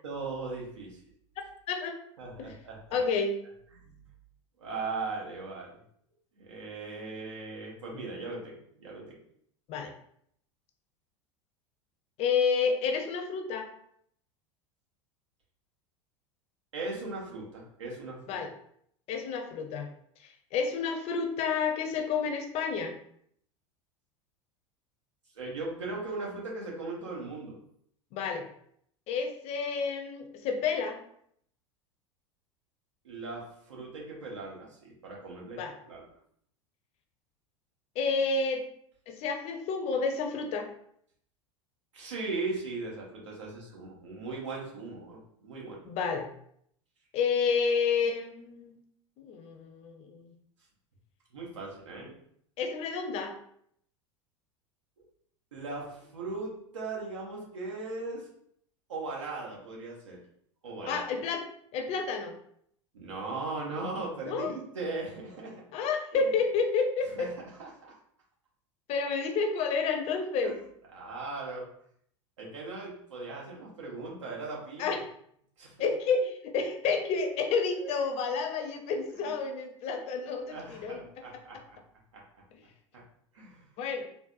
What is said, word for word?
Todo difícil. Ok. Vale, vale. Eh, pues mira, ya lo tengo, ya lo tengo. Vale. Eh, ¿eres una fruta? Es una fruta, es una fruta. Vale. Es una fruta. ¿Es una fruta que se come en España? Eh, yo creo que es una fruta que se come en todo el mundo. Vale. ¿Es, em, se pela? La fruta hay que pelarla, sí, para comerla hay que Vale. pelarla. Eh, ¿se hace zumo de esa fruta? Sí, sí, de esa fruta se hace zumo, un muy buen zumo, ¿no? Muy bueno. Vale. Eh, mm, Muy fácil, ¿eh? ¿es redonda? La fruta, digamos que es ovalada, podría ser. Ah, Ovalada. el plá- el plátano. No, no, ¿No? perdiste. Pero me dices cuál era entonces. Claro. Es que no podías hacer más preguntas, era la Ah, piña. es que, es que he visto ovalada y he pensado en el plátano del tirón. Bueno,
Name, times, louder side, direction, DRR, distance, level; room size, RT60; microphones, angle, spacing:
voice 1, 0.0-1.0 2.2-3.0 3.7-4.0 4.6-5.8 6.4-9.2 16.7-18.4 25.3-27.5 33.0-35.6 35.8-36.0 41.9-45.8 51.3-52.1 55.5-58.3 58.9-60.2 60.6-61.0 62.9-65.6 66.1-66.3 67.1-67.9 70.4-70.6 70.9-71.7 72.4-75.0 75.6-75.7 77.8-77.9 79.3-79.4 80.4-81.8 82.1-82.2 83.3-83.6, right 3 dB, 75° right, -3 dB, 1.1 m, -38 dB
voice 2, 2.9-3.4 9.7-9.9 12.2-13.7 18.3-18.5 19.1-19.9 20.5-22.9 28.1-28.5 29.1-31.0 35.6-35.7 38.0-38.7 39.1-40.7 45.9-46.3 47.1-48.8 49.2-50.3 52.6-53.4 60.9-61.5 61.7-62.4 64.2-64.6 65.7-67.3 68.9-70.5 74.8-75.0 75.8-81.0 83.8-84.1, left 5 dB, 45° left, 5 dB, 0.5 m, -30 dB
4.0 x 2.0 x 2.5 m, 0.67 s
figure-of-eight pair, 80°, 16 cm